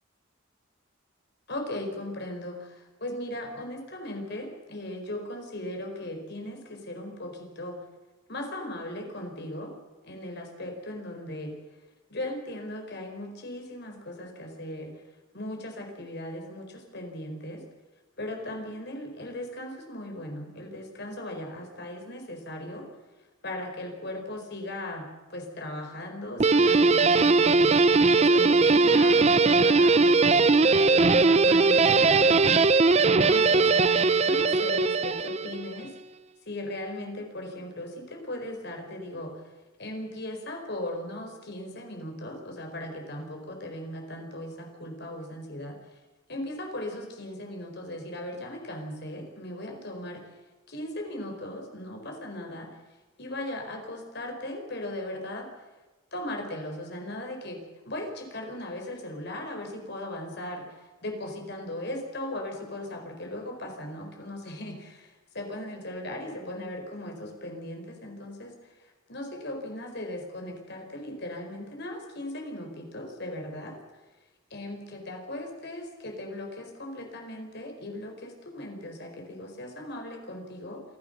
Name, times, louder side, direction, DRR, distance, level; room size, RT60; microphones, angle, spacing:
voice 1, 1.5-7.8 8.3-9.7 10.0-11.5 12.1-14.9 15.3-17.6 18.2-22.9 23.4-30.5 31.0-32.3 33.0-33.7 34.2-35.9 36.4-39.4 39.8-45.8 46.3-50.2 50.7-52.7 53.2-55.5 56.1-57.6 57.9-73.8 74.5-80.8, left 1 dB, 55° left, 3 dB, 4.7 m, -38 dB
Guitar, 26.4-35.7, right 3 dB, 30° right, 0.6 m, -20 dB
27.0 x 15.0 x 6.8 m, 1.2 s
head